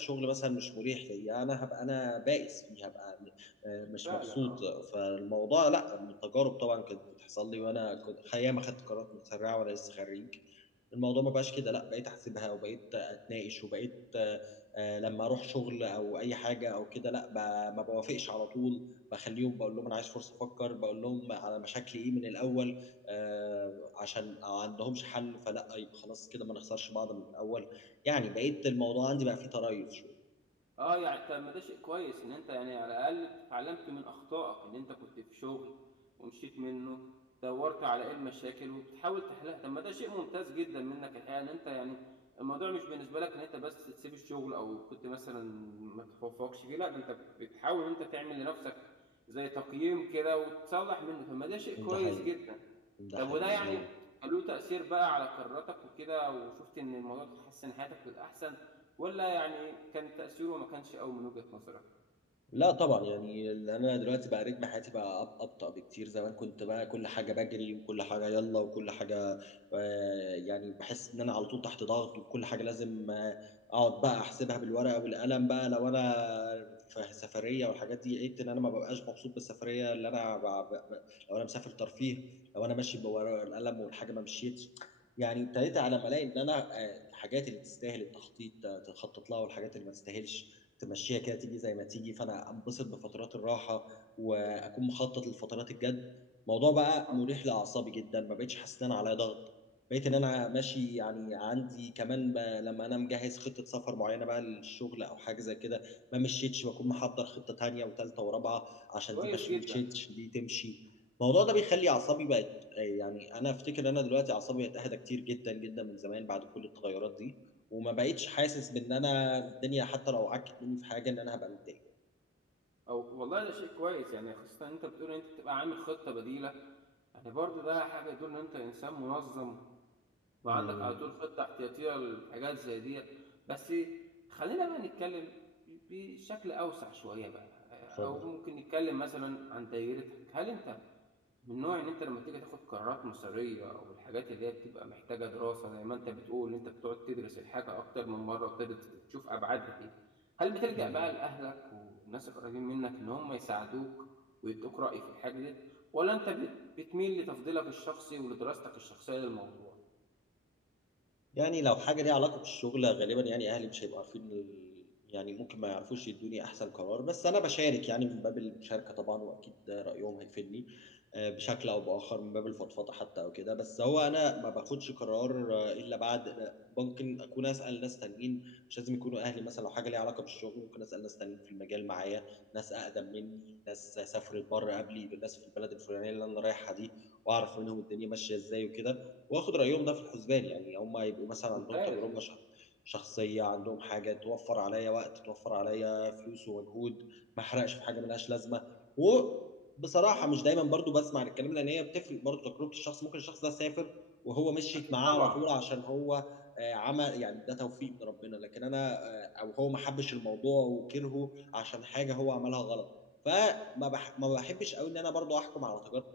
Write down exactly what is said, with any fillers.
شغل مثلًا مش مريح ليّا، أنا هابقى أنا بائس فيه، هابقى م آآ مش فعلًا مبسوط، آه. فالموضوع لأ، من تجارب طبعًا كانت بتحصل لي وأنا كنت خ ياما خدت قرارات متسرعة وأنا لسه خريج، الموضوع ما بقاش كده لأ، بقيت أحسبها وبقيت أتناقش وبقيت آآ لمّا أروح شغل أو أي حاجة أو كده لأ، ب ما باوافقش على طول، باخلّيهم باقول لهم أنا عايز فرصة أفكّر، باقول لهم على مشاكلي إيه من الأول آآ عشان ما عندهمش حل، فلأ، يبقى خلاص كده ما نخسرش بعض من الأول، يعني بقيت الموضوع عندي بقى فيه تريث شوية. آه، يعني طب ما ده شيء كويس إن أنت يعني على الأقل اتعلمت من أخطائك، إن أنت كنت في شغل ومشيت منه، دوّرت على إيه المشاكل وبتحاول تحلها، طب ما ده شيء ممتاز جدًا منّك الحقيقة إن أنت يعني الموضوع مش بالنسبة لك إن أنت بس تسيب الشغل أو كنت مثلًا ما تتوفّقش فيه، لأ ده أنت بتحاول إن أنت تعمل لنفسك زي تقييم كده وتصلّح منه، طب ما ده شيء ده كويس حقيقي، جدًا. ده طب وده حقيقي يعني آه. كان له تأثير بقى على قراراتك وكده وشُفت إن الموضوع ده حسّن حياتك للأحسن؟ والّا يعني كان تأثيره ما كانش أوي من وجهة نظرك؟ لأ طبعًا، يعني ال أنا دلوقتي بقى رتم حياتي بقى أب أبطأ بكتير، زمان كنت بقى كل حاجة باجري وكل حاجة يالّا وكل حاجة آآ يعني باحس إن أنا على طول تحت ضغط وكل حاجة لازم آه، أقعد بقى أحسبها بالورقة والقلم بقى لو أنا في سفرية والحاجات دي، لقيت إن أنا ما بابقاش مبسوط بالسفرية اللي أنا ب ب ب لو أنا مسافر ترفيه، لو أنا ماشي بورقة القلم والحاجة ما مشيتش، يعني ابتديت على ما ألاقي إن أنا آآ الحاجات اللي تستاهل التخطيط تخطط لها والحاجات اللي ما تستاهلش تمشّيها كده تيجي زي ما تيجي، فأنا أنبسط بفترات الراحة وأكون مخطط لفترات الجَد. الموضوع بقى آه، مُريح لأعصابي جدًا، ما بقيتش حاسس إن أنا عليّا ضغط، بقيت إن أنا ماشي يعني عندي كمان ب لمّا أنا مجهّز خطة سفر معيّنة بقى للشغل أو حاجة زي كده، ما مشيتش باكون محضّر خطة تانية وتالتة ورابعة عشان دي كويس مش جدًا. مشيتش دي تمشي. الموضوع ده بيخلّي أعصابي بقت آآ يعني أنا أفتكر إن أنا دلوقتي أعصابي بقت أهدى كتير جدًا، جدًا من زمان بعد كل التغيُّرات دي. وما بقيتش حاسس بإن أنا الدنيا حتى لو عكِّت منّي في حاجة إن أنا هابقى متضايق. أو والله ده شيء كويس، يعني خاصةً إن أنت بتقول إن أنت تبقى عامل خطة بديلة، يعني برضه ده حاجة يدل إن أنت إنسان منظَّم وعندك على إمم. طول خطة احتياطية لحاجات زي ديّة، بس خلّينا بقى نتكلّم بشكل أوسع شوية بقى، أو اتفضل. ممكن نتكلّم مثلًا عن دايرتك، هل أنت من النوع إن أنت لمّا تيجي تاخد قرارات مصيرية أو الحاجات اللي هي بتبقى محتاجة دراسة زي ما أنت بتقول إن أنت بتقعد تدرس الحاجة أكتر من مرّة وتدرس تشوف أبعادها إيه، هل بتلجأ بقى إمم. لأهلك والناس القريبين منك إن هم يساعدوك ويدّوك رأي في الحاجة ديّة، والّا أنت بت بتميل لتفضيلك الشخصي ولدراستك الشخصية للموضوع؟ يعني لو حاجة ليها علاقة بالشغل غالبًا يعني أهلي مش هيبقوا عارفين ال يعني ممكن ما يعرفوش يدّوني أحسن قرار، بس أنا باشارك يعني من باب المشاركة طبعًا وأكيد رأيهم هيفيدني آآ بشكل أو بآخر من باب الفضفضة حتى أو كده، بس هو أنا ما باخدش قرار آه، إلا بعد ل ممكن أكون أسأل ناس تانيين مش لازم يكونوا أهلي مثلًا لو حاجة ليها علاقة بالشغل ممكن أسأل ناس تانيين في المجال معايا، ناس أقدم منّي، ناس سافرت برّه قبلي، ناس في البلد الفلانية اللي أنا رايحها دي، وأعرف منهم الدنيا ماشية إزاي وكده. وآخُد رأيهم ده في الحسبان، يعني هم يبقوا مثلًا عندهم ممتاز تجربة ش جدًا. شخصية، عندهم حاجة توفّر عليّا وقت، توفّر عليّا فلوس ومجهود، ما أحرقش في حاجة ما لهاش لازمة، وبصراحة مش دايمًا برضه باسمع للكلام لإن هي بتفرق برضه تجربة الشخص، ممكن الشخص ده سافر وهو مشيت أكيد معاه على طول طبعًا. عشان هو آآ عمل يعني ده توفيق من ربنا، لكن أنا آآ أو هو ما حبّش الموضوع وكرهه عشان حاجة هو عملها غلط، فما باح ما باحبّش أوي إن أنا برضه أحكُم على تجارب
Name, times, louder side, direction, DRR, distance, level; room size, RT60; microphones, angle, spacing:
voice 1, 0.0-7.0 7.3-10.3 10.9-14.4 14.7-18.8 19.1-30.1 51.8-52.3 53.0-53.8 62.5-73.4 73.7-81.0 81.3-82.2 82.5-84.9 85.2-90.5 90.8-93.9 94.2-96.0 96.5-99.4 99.9-110.8 111.2-117.3 117.7-121.8 130.5-130.9 138.0-138.2 161.3-182.2 182.5-186.9 187.3-189.0 189.3-192.3 192.9-197.0 197.4-198.6 199.0-199.3 199.8-203.9 204.2-206.3 206.6-212.9 213.2-216.0, left 3 dB, 35° left, 14 dB, 1.0 m, -35 dB
voice 2, 4.0-4.6 30.8-35.0 35.3-35.7 36.2-37.0 37.4-42.0 42.4-48.7 49.3-52.6 53.2-53.8 54.2-58.6 59.0-61.8 97.1-97.2 109.1-109.8 122.9-126.5 127.1-129.6 130.4-133.9 134.3-135.3 135.7-140.8 141.4-148.8 149.1-149.9 150.4-153.9 154.4-155.5 155.9-156.5 156.8-159.8 191.7-192.0 205.0-205.4, right 2 dB, 30° right, 2 dB, 1.4 m, -39 dB
26.5 x 18.0 x 6.8 m, 1.1 s
head